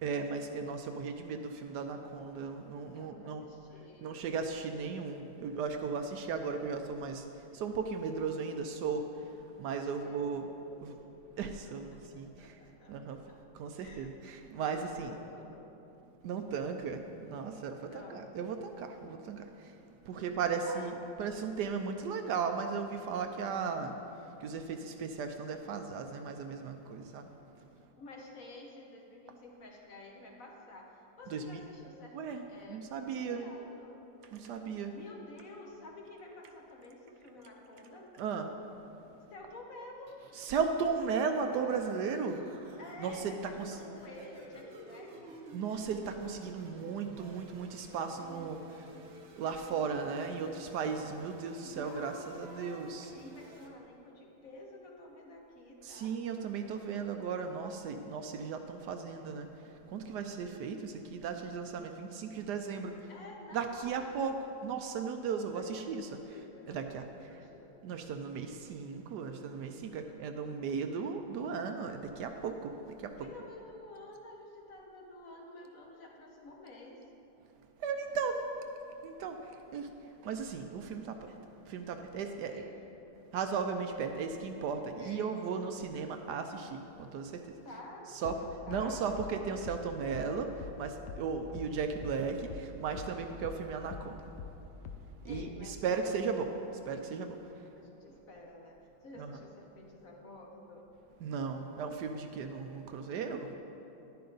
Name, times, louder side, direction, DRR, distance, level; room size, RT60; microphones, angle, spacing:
voice 1, 0.0-3.4 4.0-10.5 10.8-11.0 11.4-12.5 12.9-13.2 13.5-15.1 16.2-19.8 20.0-20.9 21.2-24.0 24.4-27.3 31.3-31.6 32.1-33.5 34.3-34.9 38.2-38.5 40.4-43.8 45.5-48.9 49.4-53.1 55.8-63.1 63.5-66.1 66.7-67.1 67.8-73.3 77.8-78.4 79.0-82.6 83.3-87.6 88.2-88.4 88.7-94.3 95.2-97.5 99.2-99.4 101.2-103.5, right 5 dB, 75° right, 6 dB, 1.1 m, -36 dB
voice 2, 2.9-4.3 9.9-11.1 11.9-13.4 13.8-14.1 14.7-15.8 17.8-18.3 20.2-21.0 28.0-32.2 32.5-34.1 34.9-38.1 39.3-40.1 42.8-45.4 51.7-56.1 63.1-64.0 65.5-66.8 67.1-67.9 68.3-68.4 69.8-71.7 73.2-77.0 82.4-82.7 84.7-85.4 87.6-89.1 95.2-96.1 97.7-100.8, left 2 dB, 50° left, 0 dB, 1.4 m, -51 dB
sound 1, 40.1-53.7, right 1 dB, 50° right, 1.0 m, -53 dB
sound 2, 88.2-93.2 93.4-95.7, left 6 dB, 70° left, 0.7 m, -45 dB
10.5 x 10.0 x 3.9 m, 2.9 s
omnidirectional pair, 1.9 m